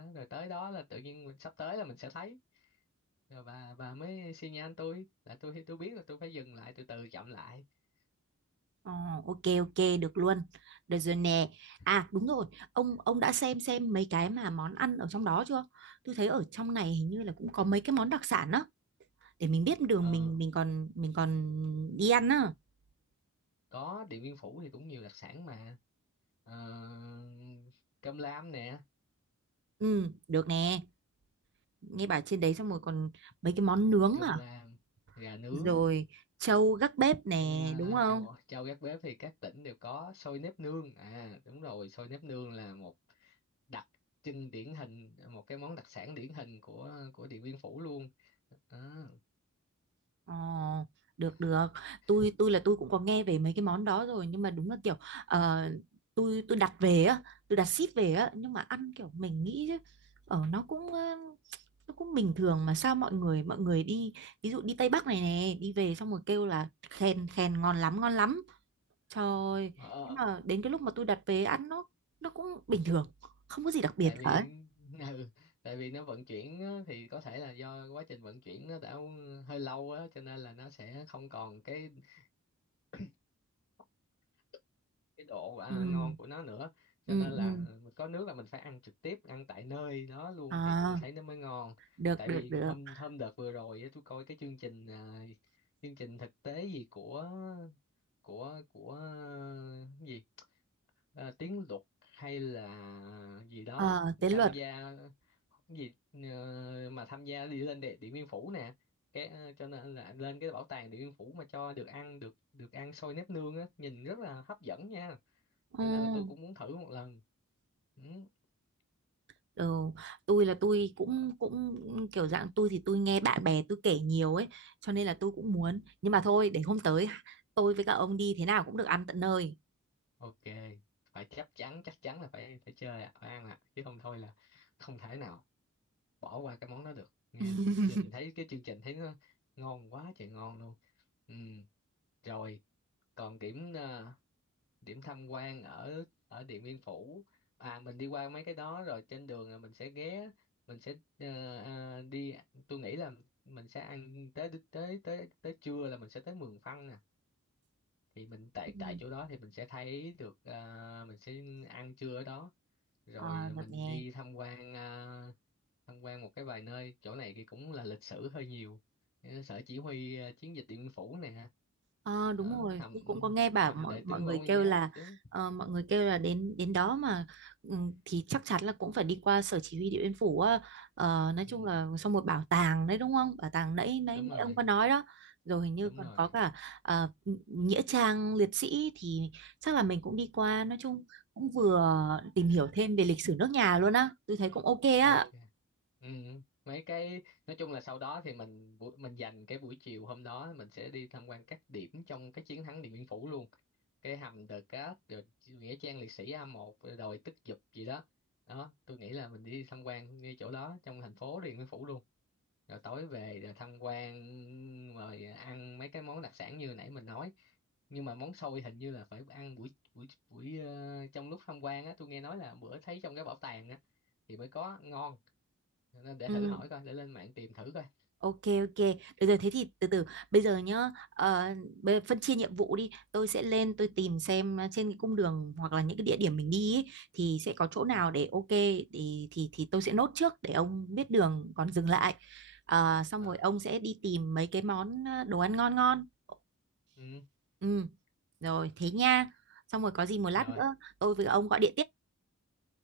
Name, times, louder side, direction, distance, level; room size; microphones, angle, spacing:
voice 1, 0.0-2.4 3.3-7.6 20.0-20.3 23.7-25.8 26.5-28.8 34.1-34.8 35.2-35.8 37.4-42.9 43.2-43.4 43.7-43.8 44.2-48.3 48.7-49.2 51.4-51.5 69.8-70.2 74.0-82.3 82.9-83.1 85.2-95.4 95.8-97.8 98.2-100.2 101.1-103.9 104.3-105.1 105.7-108.7 109.1-115.2 115.8-117.2 118.0-118.3 130.2-130.8 131.1-135.4 136.2-137.1 137.3-140.7 141.3-141.6 142.2-142.6 143.2-144.2 144.8-147.2 147.6-150.3 150.7-157.0 158.2-162.5 163.1-165.3 165.9-168.8 169.2-171.5 172.4-173.3 173.6-175.2 181.5-181.7 184.1-184.6 185.8-186.3 195.0-195.2 196.0-203.5 204.0-207.2 207.4-208.0 208.5-212.0 212.7-217.5 217.9-223.8 224.3-225.2 225.9-227.9 237.9-238.0 243.2-243.4 247.0-247.2 250.3-250.7, left 4 dB, 50° left, 0.8 m, -44 dB
voice 2, 8.9-18.7 19.4-22.5 29.8-30.9 31.8-33.1 33.4-34.4 35.5-36.0 36.4-38.3 50.3-50.9 51.2-55.8 56.2-59.8 60.3-61.3 62.0-68.4 69.1-69.7 70.1-71.8 72.2-73.1 73.5-74.5 85.7-86.2 87.1-87.7 90.5-91.0 92.0-92.7 103.8-104.5 115.7-116.3 119.6-129.5 137.4-138.1 158.8-159.0 163.2-164.0 172.1-172.8 173.1-174.9 175.3-185.1 185.5-191.0 191.4-195.3 226.3-226.6 228.2-246.1 247.6-247.9 248.4-249.3 249.7-250.7 251.0-251.8, right 5 dB, 50° right, 0.4 m, -30 dB
4.3 x 2.5 x 3.3 m
head